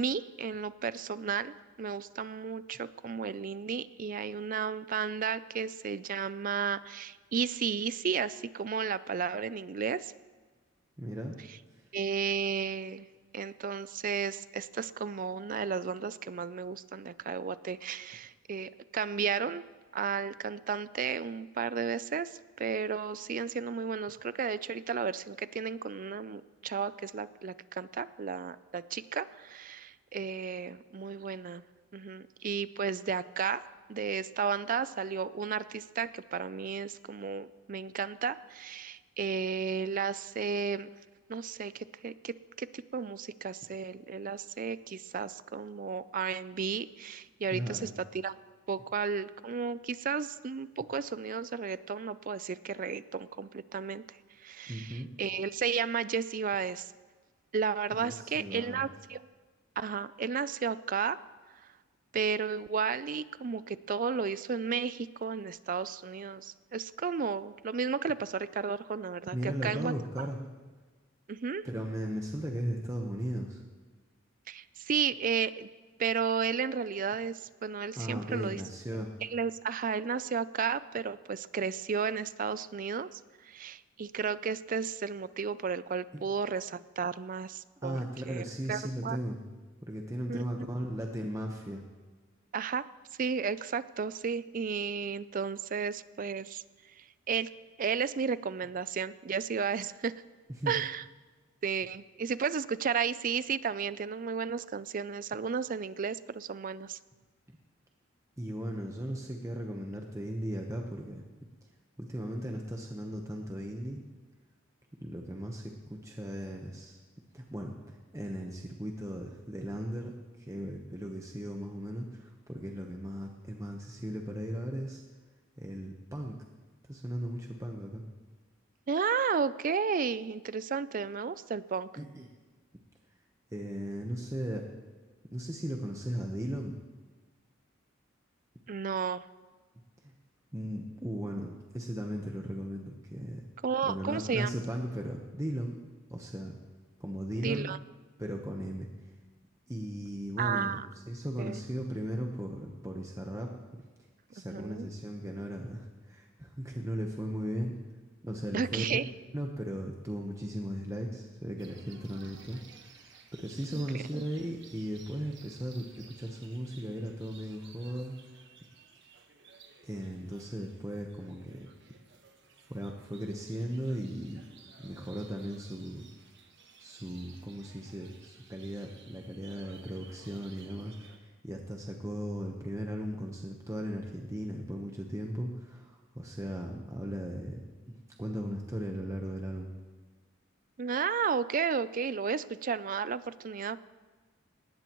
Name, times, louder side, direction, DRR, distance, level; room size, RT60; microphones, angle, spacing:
voice 1, 0.0-10.1 11.9-13.1 13.3-19.6 19.9-31.6 31.9-33.6 33.9-40.9 41.3-48.3 48.7-54.0 54.4-56.9 57.5-59.2 59.8-61.2 62.1-70.3 71.3-71.6 74.5-75.7 76.0-78.6 79.2-83.2 83.5-89.2 90.3-90.4 92.5-92.9 93.2-96.6 97.3-97.5 97.8-100.1 100.7-101.0 101.6-107.0 128.9-131.9 138.7-139.2 143.6-144.5 147.4-147.8 150.4-150.9 151.4-151.6 154.5-154.9 158.5-159.0 163.9-164.0 190.8-193.8, right 6 dB, 45° right, 16 dB, 0.4 m, -33 dB
voice 2, 11.0-11.3 47.5-47.9 54.7-55.1 58.0-58.9 69.3-70.4 71.6-73.6 78.0-79.1 86.1-86.2 87.8-89.4 89.9-91.8 100.6-100.7 108.4-111.2 112.0-114.0 115.0-117.0 117.3-120.1 120.4-125.0 125.6-126.4 126.9-128.0 132.0-132.3 133.5-134.7 135.3-136.8 140.5-143.5 143.8-145.8 146.1-146.6 147.0-147.7 148.2-148.9 149.7-150.8 151.1-153.5 154.3-157.7 158.2-158.8 159.3-162.6 162.9-163.1 163.4-168.1 169.8-171.7 172.7-174.4 174.8-176.0 176.8-189.7, equal, 15° right, 1 dB, 1.0 m, -37 dB
sound 1, 161.6-181.2, right 6 dB, 60° right, 1.4 m, -56 dB
19.0 x 18.5 x 3.1 m, 1.3 s
head